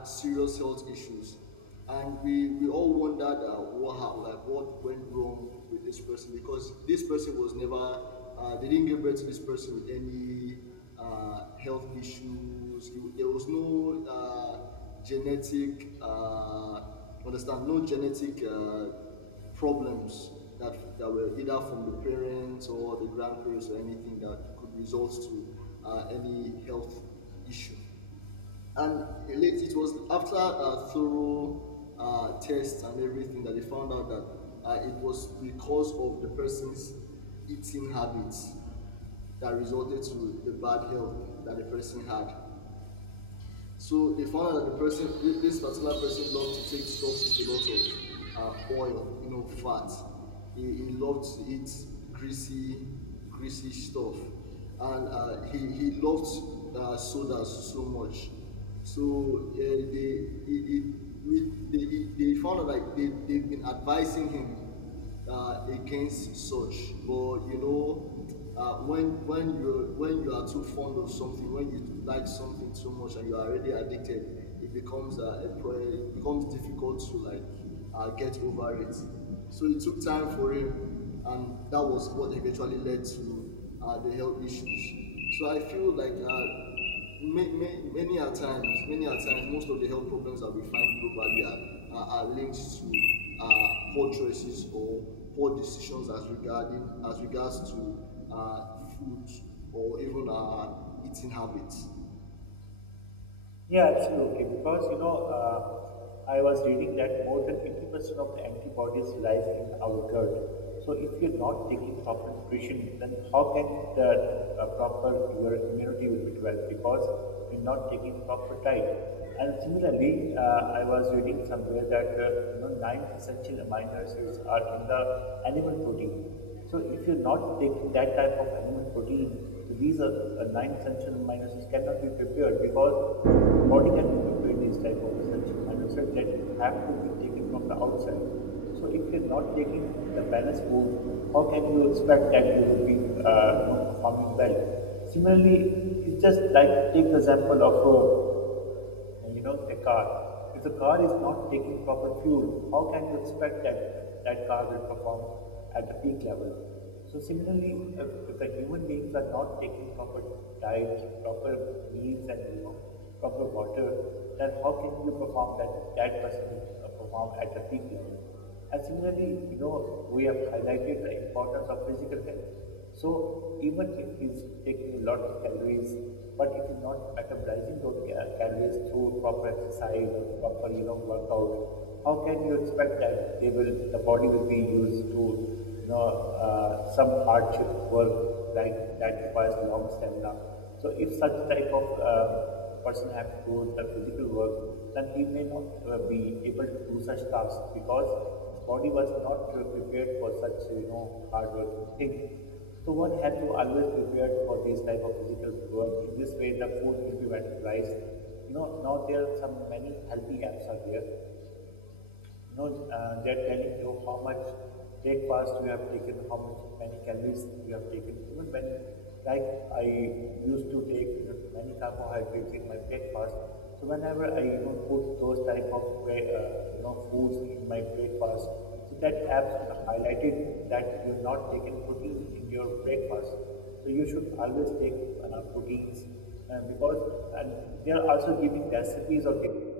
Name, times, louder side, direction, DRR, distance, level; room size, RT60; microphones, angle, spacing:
voice 1, 0.0-1.3 1.9-8.1 8.4-10.6 11.0-14.6 15.0-16.9 17.2-19.0 19.5-20.3 20.6-25.5 25.8-27.0 27.5-27.8 28.8-31.6 32.0-34.3 34.6-36.9 37.5-38.7 39.4-42.4 43.4-48.0 48.3-50.0 50.5-52.9 53.3-54.3 54.8-56.4 56.7-58.3 58.8-60.9 61.2-64.6 65.3-68.0 68.5-74.3 74.6-77.5 77.9-79.0 79.5-80.8 81.2-83.4 83.8-84.9 85.3-86.6 87.2-91.6 91.9-93.1 93.4-95.1 95.4-98.0 98.3-98.7 99.0-99.4 99.7-100.8 101.0-101.9 119.3-119.4 124.4-124.5 138.6-138.8 158.2-158.3 169.0-169.1 179.8-180.0 228.4-228.5, left 5 dB, 40° left, 2 dB, 1.1 m, -32 dB
sound 1, 44.9-48.9, right 4 dB, 40° right, 0.6 m, -36 dB
sound 2, 84.7-85.5 86.3-87.1 88.6-89.5 90.7-91.5 92.9-93.8, left 9 dB, 75° left, 2.5 m, -29 dB
voice 2, 103.7-105.6 106.3-107.6 108.2-108.4 108.8-109.4 109.8-110.3 110.9-111.5 112.1-112.2 112.7-112.9 113.3-113.7 114.0-114.2 114.6-116.6 116.8-117.0 117.5-117.8 118.0-118.4 118.6-118.8 119.4-122.3 122.6-123.0 123.5-125.0 125.4-126.1 126.7-129.3 129.8-131.5 131.7-132.0 132.4-132.9 133.7-134.2 134.4-134.9 135.7-136.2 136.6-137.0 137.5-138.2 138.8-139.9 140.3-140.9 141.3-143.8 144.0-144.6 145.1-145.7 146.2-146.7 146.9-148.1 149.2-149.6 149.9-150.1 150.8-151.3 151.7-152.0 152.2-152.5 152.7-153.7 154.3-154.8 155.1-155.2 155.7-156.5 157.3-157.8 158.6-159.4 160.6-160.9 161.2-161.6 161.9-162.6 163.4-163.9 164.4-165.7 166.0-166.1 167.1-167.5 167.9-168.2 168.9-169.8 170.1-171.6 171.9-172.4 173.0-173.2 173.6-173.9 174.2-174.3 174.9-175.2 175.4-175.8 176.4-176.5 176.8-176.9 177.5-179.5 179.8-181.5 182.1-183.7 184.1-185.3 185.8-187.4 187.9-188.1 188.5-188.7 189.0-190.3 190.8-192.3 192.8-193.7 194.0-194.5 195.0-197.5 197.9-198.0 198.7-199.6 199.9-200.3 200.7-201.1 201.3-201.6 202.0-202.1 202.9-205.0 205.4-206.5 206.8-207.8 208.5-209.3 209.7-210.5 210.9-211.0 212.6-214.3 215.0-215.8 217.1-217.3 217.7-217.8 218.3-218.6 219.2-219.4 219.7-220.1 220.4-221.0 221.6-222.4 222.7-222.8 223.1-223.3 223.8-226.5 226.8-227.3 227.6-228.4 229.0-229.4 229.9-230.3 230.7-231.4 231.7-231.8 232.0-232.2 232.5-233.2 233.9-234.1 234.4-234.9 235.3-235.4 235.7-235.9 236.5-237.0 237.3-237.5 237.9-238.8 239.1-239.3, left 2 dB, 60° left, 5 dB, 2.4 m, -27 dB
drone elevator shaft, 133.2-143.9, right 6 dB, 85° right, 1.2 m, -30 dB
28.5 x 26.5 x 7.6 m, 2.7 s
omnidirectional pair, 1.3 m